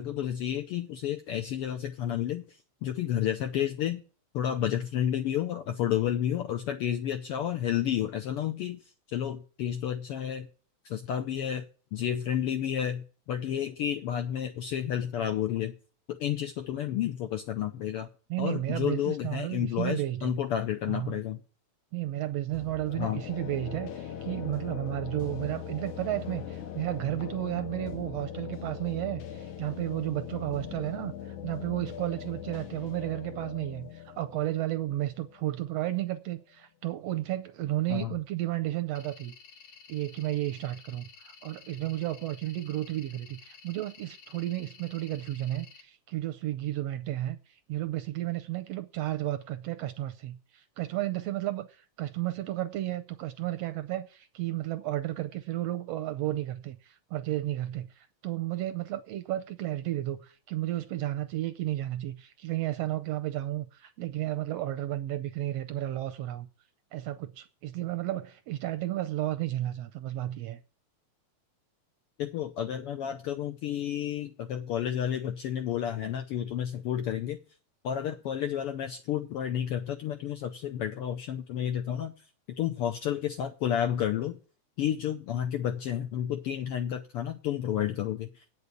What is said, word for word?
को तो चाहिए कि उसे एक ऐसी जगह से खाना मिले जो कि घर जैसा टेस्ट दे, थोड़ा बजट फ्रेंडली भी हो, अफोर्डेबल भी हो और उसका टेस्ट भी अच्छा हो और हेल्दी हो। ऐसा ना हो कि चलो टेस्ट तो अच्छा है, सस्ता भी है, जे फ्रेंडली भी है, बट ये है कि बाद में उससे हेल्थ खराब हो रही है। तो इन चीज को तुम्हें मेन फोकस करना पड़ेगा नहीं नहीं, और मेरा जो बिजनेस लोग का हैं मॉडल इसी पे एम्प्लॉयज बेस्ड है। उनको टारगेट करना हाँ, पड़ेगा। नहीं मेरा बिजनेस मॉडल भी ना हाँ इसी पे बेस्ड है कि मतलब हमारा जो मेरा इनफेक्ट पता है तुम्हें, मेरा घर भी तो यार मेरे वो हॉस्टल के पास में ही है, जहाँ पे वो जो बच्चों का हॉस्टल है ना, जहाँ पे वो इस कॉलेज के बच्चे रहते हैं, वो मेरे घर के पास में ही है। और कॉलेज वाले वो मेस तो फूड तो प्रोवाइड नहीं करते, तो इनफैक्ट उन्होंने हाँ उनकी डिमांडेशन ज़्यादा थी ये कि मैं ये स्टार्ट करूँ, और इसमें मुझे अपॉर्चुनिटी ग्रोथ भी दिख रही थी। मुझे बस इस थोड़ी में इसमें थोड़ी कंफ्यूजन है कि जो स्विगी जोमेटो हैं, ये लोग बेसिकली मैंने सुना है कि लोग चार्ज बहुत करते हैं कस्टमर से। कस्टमर इन से मतलब कस्टमर से तो करते ही है, तो कस्टमर क्या करता है कि मतलब ऑर्डर करके फिर वो लोग अ, वो नहीं करते, परचेज नहीं करते। तो मुझे मतलब एक बात की क्लैरिटी दे दो कि मुझे उस पर जाना चाहिए कि नहीं जाना चाहिए, कि कहीं ऐसा ना हो कि वहाँ पे जाऊँ लेकिन यार मतलब ऑर्डर बन रहे बिक नहीं रहे तो मेरा लॉस हो रहा हो, ऐसा कुछ। इसलिए मैं मतलब स्टार्टिंग में बस लॉस नहीं झेलना चाहता, बस बात ये है। देखो, अगर मैं बात करूं कि अगर कॉलेज वाले बच्चे ने बोला है ना कि वो तुम्हें सपोर्ट करेंगे, और अगर कॉलेज वाला मैथ फूड प्रोवाइड नहीं करता, तो मैं तुम्हें सबसे बेटर ऑप्शन तुम्हें ये देता हूँ ना कि तुम हॉस्टल के साथ कोलैब कर लो कि जो वहाँ के बच्चे हैं उनको तीन टाइम का खाना तुम प्रोवाइड करोगे।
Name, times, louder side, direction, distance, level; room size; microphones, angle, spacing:
voice 1, 0.0-4.0 4.3-8.8 9.1-10.5 10.8-11.6 11.9-15.7 16.1-18.1 18.4-21.4 23.0-23.2 37.9-38.1 72.2-77.4 77.8-82.1 82.6-84.4 84.8-88.4, left 10 dB, 75° left, 1.3 m, -31 dB
voice 2, 18.3-20.3 20.9-21.1 21.9-39.3 39.7-66.5 66.9-70.6, right 15 dB, 75° right, 1.5 m, -33 dB
sound 1, 22.5-36.2, left 9 dB, 90° left, 2.6 m, -41 dB
sound 2, 39.0-45.8, left 6 dB, 55° left, 1.9 m, -52 dB
8.7 x 6.7 x 8.2 m
omnidirectional pair, 3.3 m